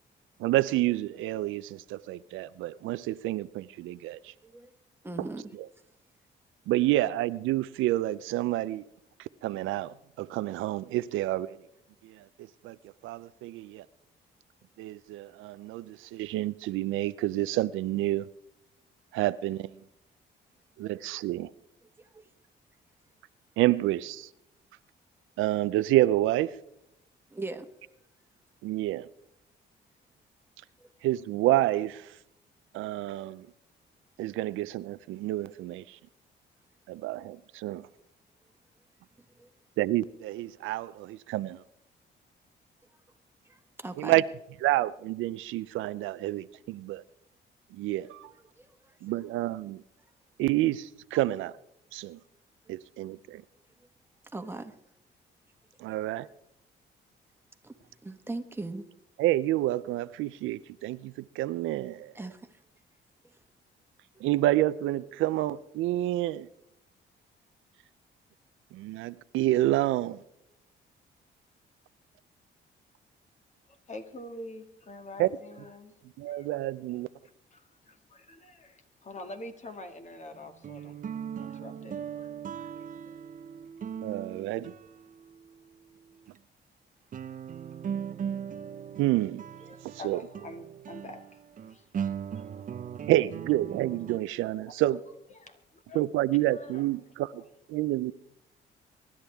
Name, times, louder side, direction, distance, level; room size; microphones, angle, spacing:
voice 1, 0.4-4.3 6.7-8.9 9.2-11.6 12.0-12.2 12.6-12.8 13.0-13.9 14.8-18.3 19.1-19.8 20.8-21.5 23.6-24.3 25.4-26.6 28.6-29.1 31.0-32.1 32.7-33.5 34.2-36.0 36.9-37.9 39.8-41.6 44.0-44.2 44.6-47.0 47.7-48.3 49.0-49.8 50.4-51.5 51.9-52.2 52.7-53.4 55.8-56.3 59.2-62.1 64.2-66.5 68.7-70.2 75.2-75.3 76.2-77.1 84.0-84.7 89.0-89.4 90.0-90.2 93.1-95.0 95.9-97.4 97.7-98.1, right 15 dB, 90° right, 0.5 m, -28 dB
voice 2, 5.0-5.5 22.0-22.2 27.3-27.7 30.8-30.9 39.4-39.5 43.4-44.2 48.3-49.0 52.7-52.8 54.3-54.7 55.9-56.0 57.6-57.7 58.0-58.9 62.1-62.6, right 2 dB, 10° right, 1.3 m, -40 dB
voice 3, 73.7-75.9 76.3-76.5 76.9-77.1 77.5-81.0 81.4-83.2 89.5-91.9 92.4-92.6 94.7-94.8 95.3-96.0 96.5-96.9 97.4-97.5, left 1 dB, 35° left, 2.0 m, -46 dB
sound 1, 80.3-85.6 86.3-86.4 87.1-94.2, right 8 dB, 40° right, 0.6 m, -39 dB
24.0 x 11.5 x 3.5 m
cardioid pair, 90°, 20 cm